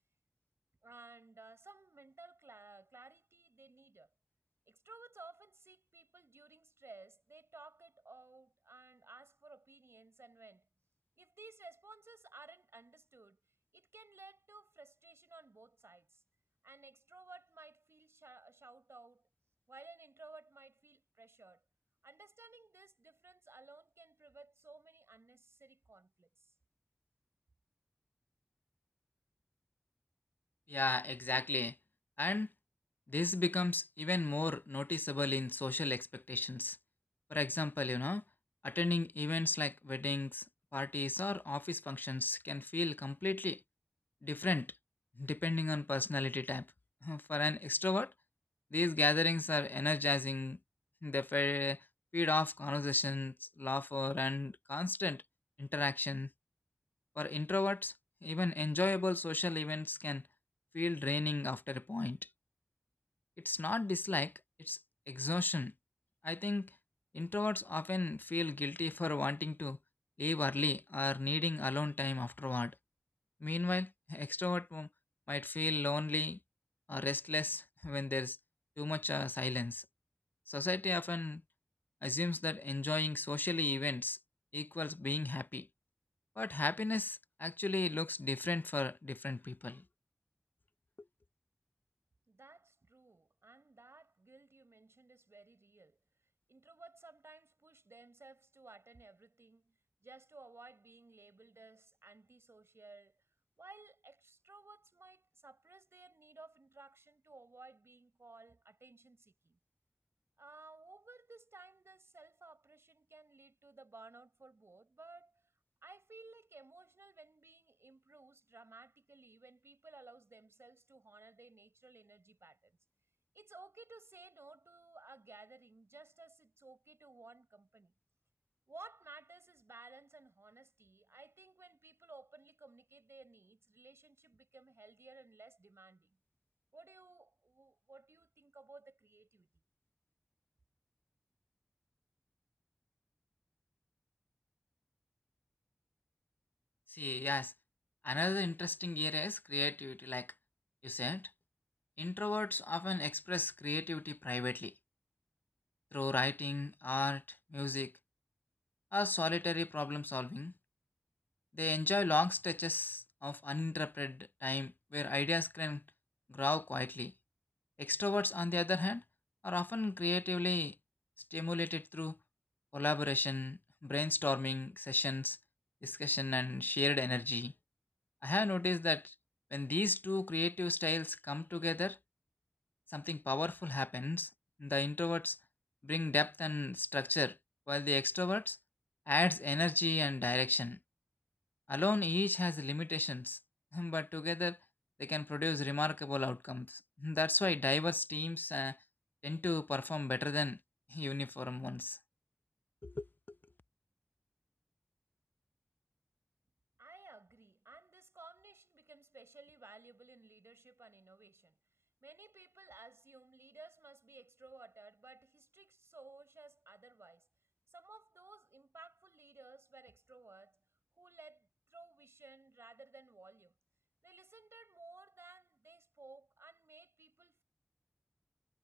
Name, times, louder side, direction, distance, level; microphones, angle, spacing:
voice 1, 0.8-4.1 4.7-10.7 11.2-13.4 13.7-16.2 16.6-19.3 19.7-21.6 22.0-26.6 92.3-96.0 96.5-109.6 110.4-115.5 115.8-122.8 123.3-127.9 128.7-136.2 136.7-139.6 206.8-211.6 212.0-217.3 217.7-220.6 221.0-223.5 224.0-227.4, right 3 dB, 75° right, 5.6 m, -57 dB
voice 2, 30.7-31.8 32.2-32.5 33.1-36.8 37.3-38.2 38.6-40.5 40.7-43.6 44.2-44.7 45.2-46.7 47.0-48.1 48.7-50.6 51.0-51.8 52.1-55.2 55.6-56.3 57.2-57.9 58.2-60.3 60.7-62.3 63.4-64.3 64.6-64.8 65.1-65.7 66.2-66.7 67.1-69.8 70.2-72.7 73.4-74.9 75.3-76.4 76.9-78.4 78.8-79.8 80.5-81.4 82.0-84.2 84.5-85.7 86.4-89.8 146.9-147.5 148.0-150.3 150.8-151.3 152.0-154.7 155.9-157.9 158.9-160.5 161.5-165.8 166.3-167.1 167.8-169.0 169.4-170.8 171.3-172.2 172.7-175.4 175.8-177.5 178.2-179.1 179.5-182.0 182.9-184.3 184.6-185.4 185.8-187.4 187.7-188.6 189.1-190.8 191.7-193.4 193.7-194.6 195.0-198.8 199.2-200.6 200.9-202.0 202.8-203.0, left 3 dB, 45° left, 0.4 m, -34 dB
wide cardioid pair, 45°, 4 cm